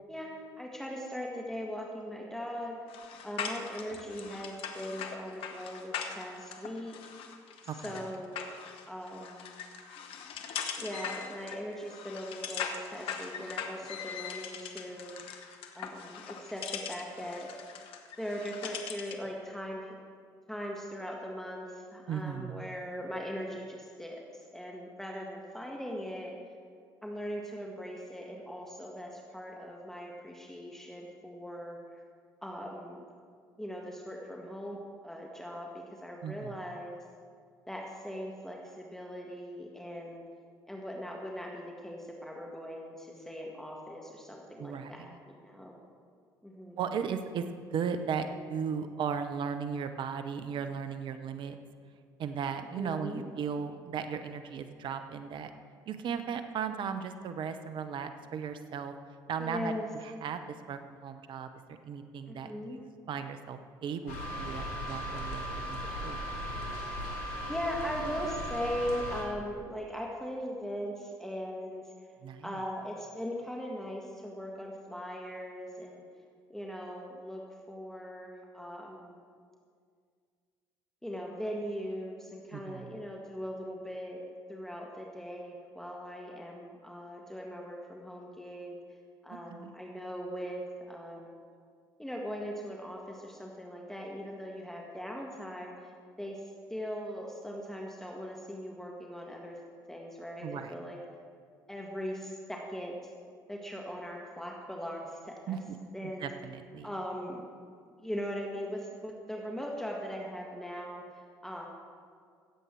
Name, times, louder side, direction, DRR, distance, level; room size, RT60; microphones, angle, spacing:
voice 1, 0.1-2.8 3.2-7.0 7.8-8.4 8.9-9.6 10.8-15.4 15.7-17.5 18.2-19.9 20.5-26.4 27.0-32.0 32.4-33.0 33.6-34.8 35.0-37.0 37.7-40.2 40.7-45.8 46.4-46.8 52.7-53.3 59.4-59.9 62.3-62.8 67.5-71.8 72.4-76.0 76.5-79.2 81.0-88.8 89.2-90.6 90.9-91.3 92.0-95.9 96.2-99.6 99.9-101.0 101.7-103.0 103.5-105.6 105.9-106.3 106.8-107.4 108.0-111.7, equal, 5° left, -1 dB, 1.6 m, -40 dB
sound 1, 2.9-19.3, left 7 dB, 65° left, 1.0 m, -41 dB
voice 2, 22.1-22.7 36.2-36.6 44.6-45.2 46.8-51.6 52.2-55.5 55.9-58.9 59.3-59.7 60.0-60.4 60.7-62.7 63.1-66.3 72.2-72.6 82.5-83.0 89.5-89.7 100.4-100.7 105.5-105.8 106.0-106.9, right 7 dB, 55° right, 9 dB, 0.7 m, -36 dB
sound 2, 64.1-69.2, equal, 80° left, 1.8 m, -37 dB
16.0 x 8.1 x 4.5 m, 2.1 s
hypercardioid pair, 60°, 10 cm